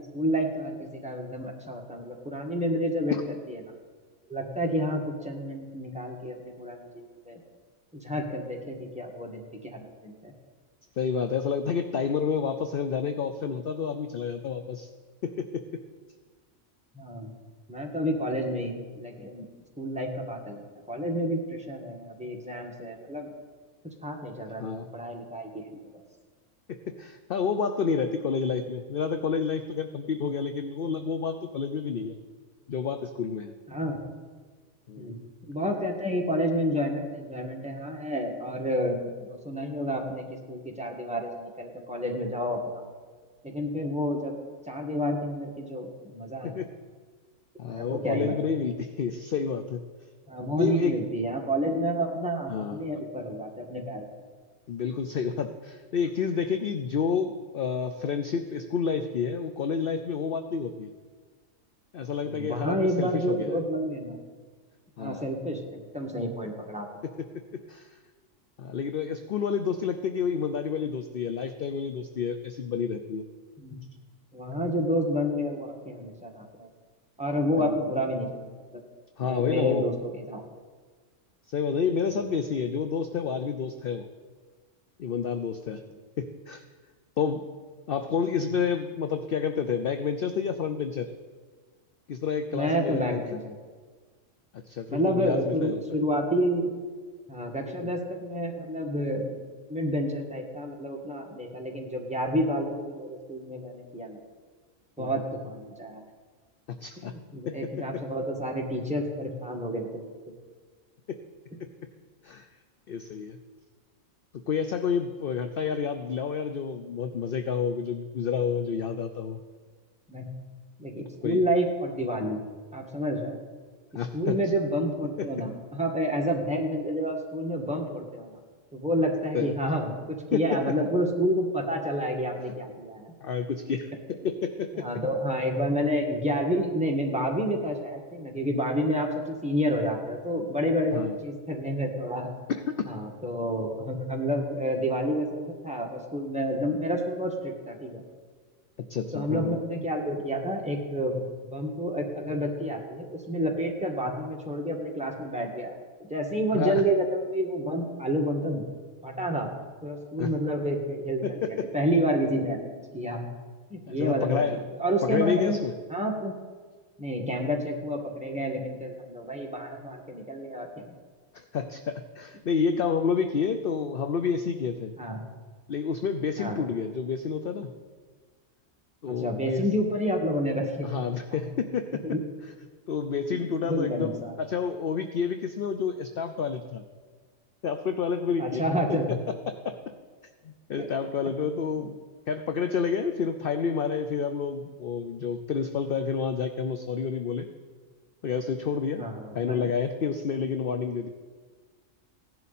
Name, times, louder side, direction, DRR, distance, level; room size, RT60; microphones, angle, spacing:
voice 1, 0.1-3.2 3.5-3.7 4.3-7.4 7.9-10.3 16.9-17.3 17.7-19.5 19.8-23.3 23.8-25.8 33.7-34.1 35.0-42.9 43.4-44.3 44.7-46.6 47.6-48.6 50.3-54.1 62.2-64.2 65.0-67.0 73.6-73.8 74.3-76.7 77.2-78.5 78.7-78.8 79.2-80.4 88.4-88.5 92.5-93.5 94.9-96.7 97.3-99.4 99.7-104.2 105.0-106.0 107.0-110.1 120.1-120.3 120.8-122.4 122.7-123.4 124.1-128.4 128.7-133.1 134.8-142.3 142.9-148.0 149.1-158.6 159.0-159.5 159.8-162.6 162.9-163.2 163.7-164.5 164.8-165.6 165.9-166.3 167.0-170.9 175.0-175.2 176.4-176.6 179.1-181.0 181.3-181.5 182.0-182.2 183.3-184.4 188.4-189.1 190.8-190.9 191.7-191.9 198.9-199.7, equal, 5° right, 0 dB, 1.8 m, -29 dB
voice 2, 11.0-14.9 15.2-15.8 24.6-24.9 26.7-32.2 32.7-33.5 34.9-35.2 46.4-46.7 47.6-49.8 50.5-51.0 52.5-52.8 54.7-60.9 61.9-63.6 65.0-65.3 67.0-67.9 68.6-73.3 77.6-77.8 79.2-79.9 81.5-84.1 85.0-85.8 86.2-86.6 87.2-87.5 87.9-91.1 92.1-93.2 94.7-95.8 97.8-97.9 105.0-105.1 106.8-107.1 107.5-108.0 111.1-111.2 112.2-112.5 112.9-113.4 114.5-119.4 120.9-121.4 123.9-124.4 125.2-125.3 129.3-129.5 130.3-130.6 133.2-133.9 134.2-134.8 140.9-141.2 142.5-142.8 148.9-149.6 156.5-156.8 160.2-160.3 161.2-161.7 163.9-164.6 165.0-165.7 171.3-174.9 175.7-177.7 179.0-179.7 180.8-182.0 182.9-186.8 187.6-188.6 189.5-189.8 190.4-192.0 192.3-197.5 198.2-199.1 199.3-201.1, left 6 dB, 55° left, 8 dB, 0.7 m, -29 dB
16.5 x 11.0 x 4.2 m, 1.5 s
omnidirectional pair, 1.4 m